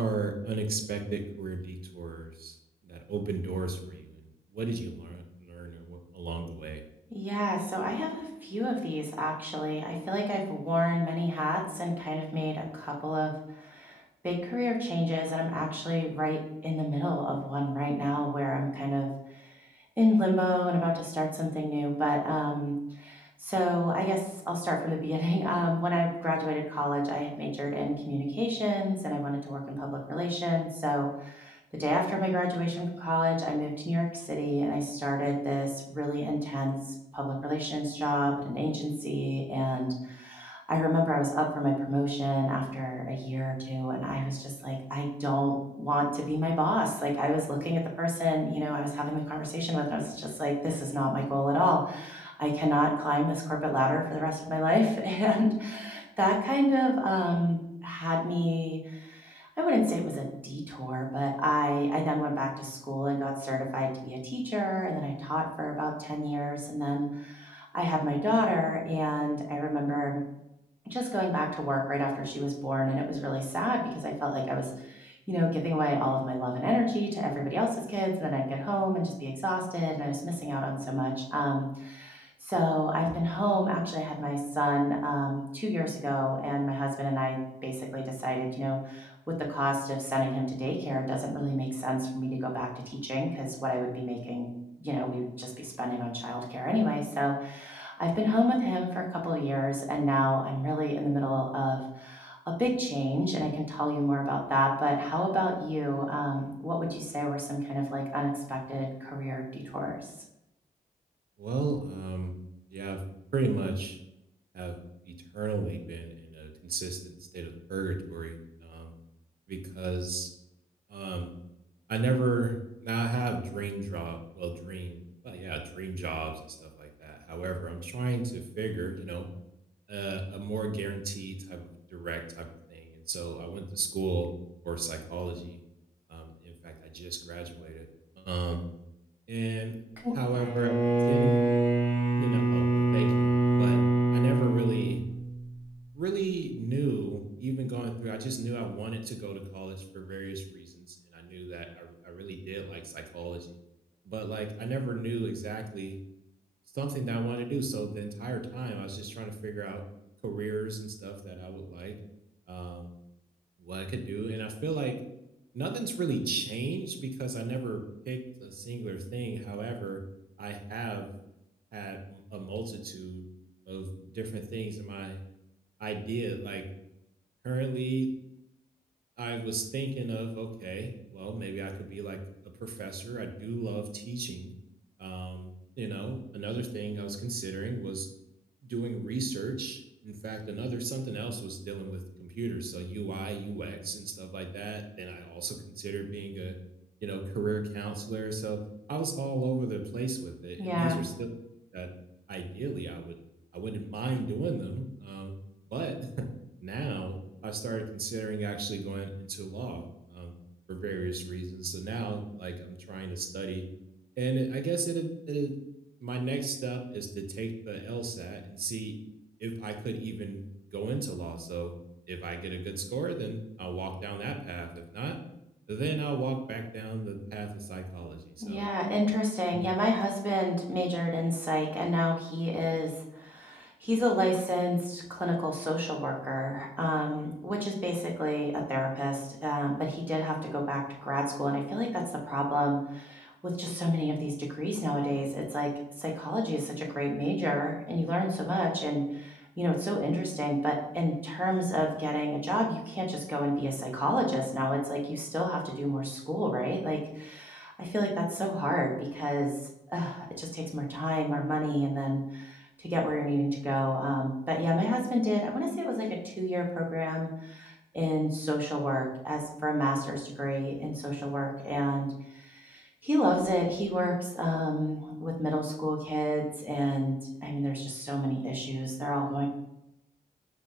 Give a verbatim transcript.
Are unexpected career detours that open doors for you, and what did you learn learn or what, along the way? Yeah, so I have a few of these actually. I feel like I've worn many hats and kind of made a couple of big career changes. And I'm actually right in the middle of one right now where I'm kind of in limbo and about to start something new. But um, so I guess I'll start from the beginning. Um, when I graduated college, I had majored in communications and I wanted to work in public relations. So the day after my graduation from college, I moved to New York City and I started this really intense public relations job at an agency. And I remember I was up for my promotion after a year or two, and I was just like, I don't want to be my boss. Like, I was looking at the person, you know, I was having the conversation with, and I was just like, this is not my goal at all. I cannot climb this corporate ladder for the rest of my life. And that kind of um, had me, I wouldn't say it was a detour, but I, I then went back to school and got certified to be a teacher. And then I taught for about ten years. And then I had my daughter, and I remember just going back to work right after she was born. And it was really sad because I felt like I was, you know, giving away all of my love and energy to everybody else's kids. And then I'd get home and just be exhausted, and I was missing out on so much. Um, so I've been home. Actually, I had my son um, two years ago, and my husband and I basically decided, you know, with the cost of sending him to daycare, it doesn't really make sense for me to go back to teaching because what I would be making, you know, we would just be spending on childcare anyway. So I've been home with him for a couple of years, and now I'm really in the middle of a big change, and I can tell you more about that. But how about you? Um, what would you say were some kind of like unexpected career detours? Well, um, yeah, I've pretty much have eternally been in a consistent state of purgatory, um, because um, I never now I have dream job, well, dream, well, yeah, dream jobs and stuff like that. However, I'm trying to figure, you know, a, a more guaranteed type of direct type of thing, and so I went to school for psychology. Um, in fact, I just graduated. Um, and however, I didn't you know oh, well, thank you, but I never really really knew, even going through, I just knew I wanted to go to college for various reasons, and I knew that I, I really did like psychology, but like I never knew exactly something that I wanted to do. So the entire time I was just trying to figure out careers and stuff that I would like, um, what I could do. And I feel like nothing's really changed because I never picked a singular thing. However, I have had a multitude of different things in my idea. Like currently, I was thinking of, okay, well, maybe I could be like a professor. I do love teaching. Um, you know, another thing I was considering was doing research. In fact, another something else was dealing with computers, so U I, U X, and stuff like that. Then I also considered being a, you know, career counselor. So I was all over the place with it, and those Yeah. are still that ideally I would I wouldn't mind doing them. Um, but now I started considering actually going into law, um, for various reasons. So now, like, I'm trying to study, and it, I guess it, it my next step is to take the LSAT and see if I could even go into law. So if I get a good score, then I'll walk down that path. If not, then I'll walk back down the path of psychology. So Yeah, interesting. Yeah, my husband majored in psych, and now he is he's a licensed clinical social worker, um, which is basically a therapist. Um, but he did have to go back to grad school, and I feel like that's the problem with just so many of these degrees nowadays. It's like psychology is such a great major, and you learn so much, and you know it's so interesting. But in terms of getting a job, you can't just go and be a psychologist now. It's like you still have to do more school, right? Like I feel like that's so hard because uh, it just takes more time, more money, and then to get where you're needing to go. Um, but yeah, my husband did, I want to say it was like a two year program in social work as for a master's degree in social work. And he loves it. He works um, with middle school kids. And I mean, there's just so many issues. They're all going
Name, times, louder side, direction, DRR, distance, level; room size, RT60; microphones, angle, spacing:
voice 1, 0.0-2.6 2.8-6.8 111.4-112.3 112.7-113.0 113.3-114.0 114.5-114.8 115.0-118.4 118.6-118.9 119.5-120.3 120.9-121.3 121.9-122.6 122.8-129.3 129.9-134.3 134.6-135.6 136.1-137.9 138.2-138.6 139.3-139.7 140.1-140.7 141.0-141.4 142.2-143.8 144.1-145.0 145.9-153.5 154.1-156.0 156.7-159.8 160.2-161.9 162.5-162.9 163.6-165.0 165.5-170.0 170.4-171.1 171.7-173.3 173.7-175.2 175.8-176.6 177.4-178.1 179.2-182.2 182.6-184.5 185.0-185.5 185.8-188.1 188.6-196.5 197.0-198.6 198.9-201.3 201.7-201.9 202.3-203.2 203.5-205.3 205.7-206.3 206.6-207.2 207.4-209.8 210.1-210.3 210.7-213.6 214.2-215.5 216.0-218.9 219.4-220.4 220.7-221.7 222.1-225.2 225.7-228.7 229.5-229.6, right 3 dB, 60° right, 6 dB, 0.6 m, -35 dB
voice 2, 7.1-19.7 20.0-36.8 37.1-70.2 70.8-94.4 94.8-110.1 140.0-140.1 200.6-201.0 228.4-245.7 246.0-259.5 259.9-277.1 277.4-279.5, equal, 10° right, -2 dB, 1.2 m, -30 dB
Bowed string instrument, 140.3-145.7, right 2 dB, 10° left, 1.2 m, -25 dB
6.0 x 2.1 x 2.7 m, 0.82 s
cardioid pair, 45°, 17 cm